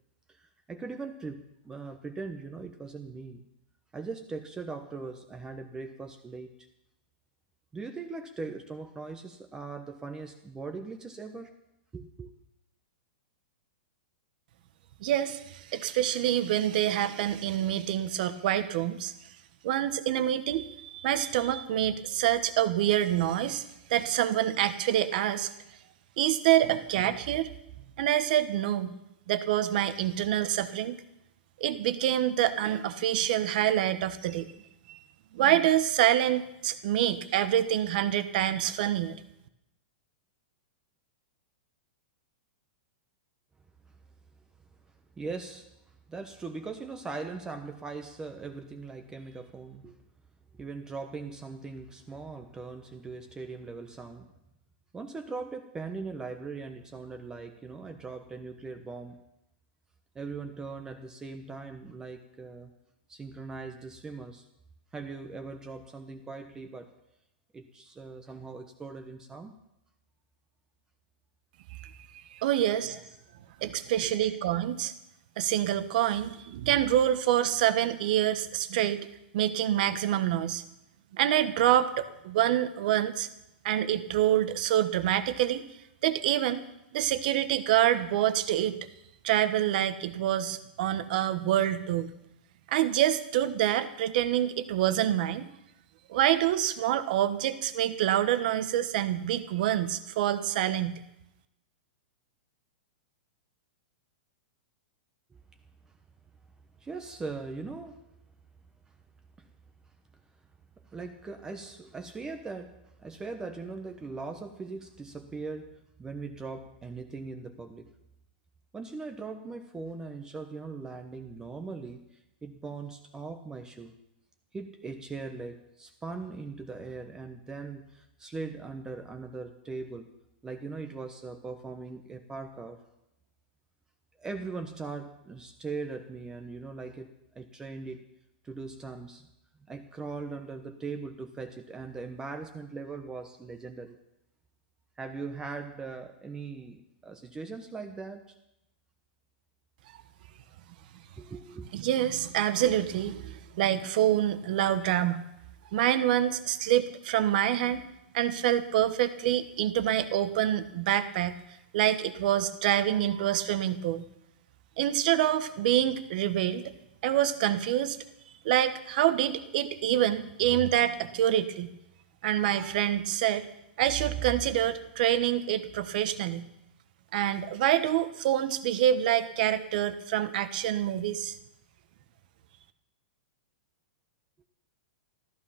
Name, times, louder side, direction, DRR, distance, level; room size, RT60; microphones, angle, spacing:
voice 1, 0.3-3.5 3.9-6.5 7.7-11.5 11.9-12.4 45.2-45.8 46.1-50.0 50.5-54.3 54.9-59.2 60.1-62.7 63.1-64.5 64.9-66.9 67.5-69.6 72.6-73.1 74.0-74.4 106.8-108.1 109.4-109.5 110.8-117.9 118.7-124.0 124.5-130.1 130.4-132.8 134.2-137.1 137.3-138.1 138.4-139.3 139.7-144.0 145.0-148.4 151.2-151.7, right 4 dB, 10° right, 5 dB, 1.0 m, -40 dB
voice 2, 15.0-19.1 19.6-23.6 23.9-25.5 26.2-27.5 28.0-28.9 29.3-31.0 31.6-34.5 34.9-35.0 35.3-39.2 71.8-71.9 72.3-72.9 73.6-74.9 75.4-79.1 79.3-80.6 81.1-83.3 83.6-85.6 86.0-86.6 86.9-88.8 89.2-92.1 92.7-95.5 96.1-101.0 151.7-155.3 155.7-157.8 158.1-161.4 161.7-164.0 164.8-166.7 167.0-168.0 168.4-171.7 172.2-173.5 173.8-176.5 177.1-181.4, right 12 dB, 55° right, 11 dB, 1.2 m, -26 dB
14.0 x 13.5 x 5.8 m, 0.86 s
hypercardioid pair, 145°, 5 cm